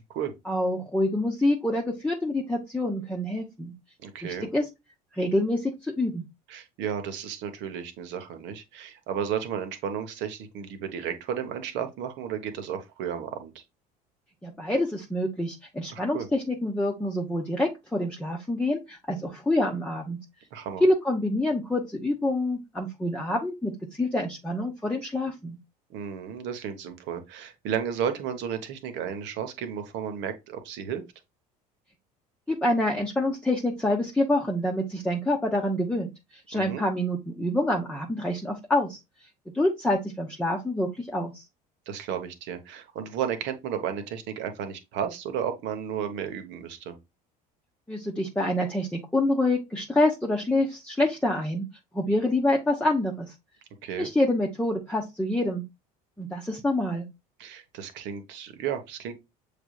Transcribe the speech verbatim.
Cool. Auch ruhige Musik oder geführte Meditationen können helfen. Okay. Wichtig ist, regelmäßig zu üben. Ja, das ist natürlich eine Sache, nicht? Aber sollte man Entspannungstechniken lieber direkt vor dem Einschlafen machen oder geht das auch früher am Abend? Ja, beides ist möglich. Ach cool. Entspannungstechniken wirken sowohl direkt vor dem Schlafengehen als auch früher am Abend. Ach Hammer. Viele kombinieren kurze Übungen am frühen Abend mit gezielter Entspannung vor dem Schlafen. Mhm, das klingt sinnvoll. Wie lange sollte man so 'ne Technik eine Chance geben, bevor man merkt, ob sie hilft? Gib einer Entspannungstechnik zwei bis vier Wochen, damit sich dein Körper daran gewöhnt. Schon ein Mhm. paar Minuten Übung am Abend reichen oft aus. Geduld zahlt sich beim Schlafen wirklich aus. Das glaube ich dir. Und woran erkennt man, ob eine Technik einfach nicht passt oder ob man nur mehr üben müsste? Fühlst du dich bei einer Technik unruhig, gestresst oder schläfst schlechter ein? Probiere lieber etwas anderes. Okay, Nicht jede Methode passt zu jedem. Und das ist normal. das klingt ja, das klingt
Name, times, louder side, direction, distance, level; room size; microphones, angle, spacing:
voice 1, 0.4-3.7 4.2-4.7 5.1-6.2 14.4-20.2 20.8-25.6 32.5-39.0 39.5-41.4 47.9-51.7 51.9-53.3 54.0-55.6 56.2-57.1, left 1 dB, 5° left, 0.9 m, -26 dB
voice 2, 4.0-4.5 6.5-13.6 15.9-16.3 20.5-20.8 25.9-31.0 36.5-36.8 41.9-46.9 53.8-54.1 57.4-59.1, right 8 dB, 65° right, 1.0 m, -33 dB
6.9 x 3.3 x 2.3 m
hypercardioid pair, 70°, 20 cm